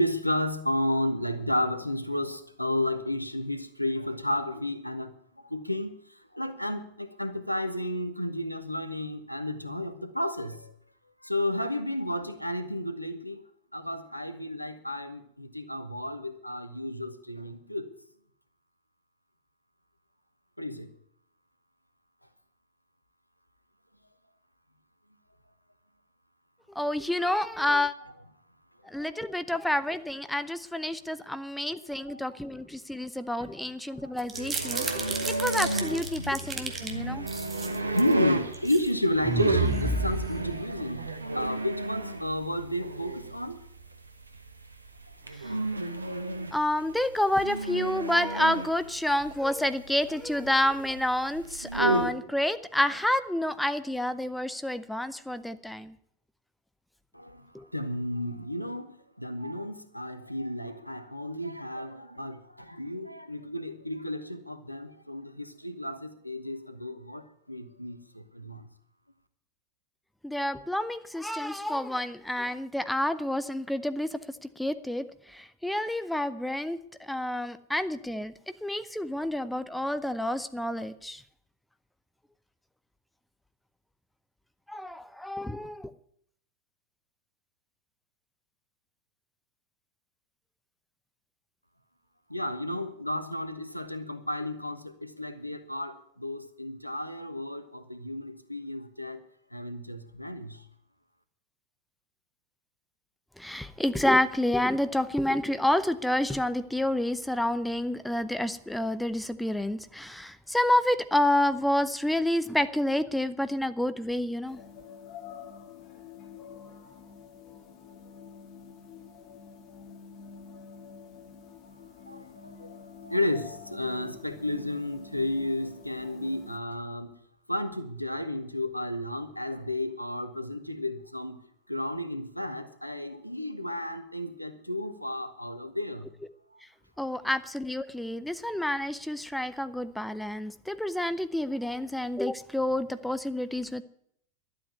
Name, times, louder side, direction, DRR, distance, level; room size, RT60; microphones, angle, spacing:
voice 1, 0.0-5.1 5.4-5.9 6.3-10.7 11.2-13.4 13.7-17.9 20.6-20.9 31.6-31.7 32.0-32.2 33.4-33.5 34.0-34.1 34.7-34.8 36.1-36.3 36.8-37.5 37.9-43.6 57.1-57.5 57.7-68.7 92.3-99.2 99.5-100.6 122.1-122.7 123.0-127.1 127.5-131.4 131.7-136.1, left 1 dB, 90° left, 10 dB, 1.1 m, -32 dB
voice 2, 26.8-27.9 28.9-37.3 46.5-55.9 57.5-57.6 70.2-74.2 74.6-78.3 78.6-81.2 84.7-85.9 103.4-114.6 137.0-143.8, left 1 dB, 5° left, 12 dB, 0.7 m, -29 dB
sound 1, 34.2-36.9 37.3-38.1 38.5-38.9 39.2-40.8, right 3 dB, 20° right, 1.9 m, -32 dB
sound 2, 34.3-52.1, right 2 dB, 80° right, 1.1 m, -33 dB
sound 3, 114.4-126.6, left 7 dB, 35° left, 2.1 m, -48 dB
12.0 x 8.3 x 9.4 m, 0.68 s
figure-of-eight pair, 90°, 0 cm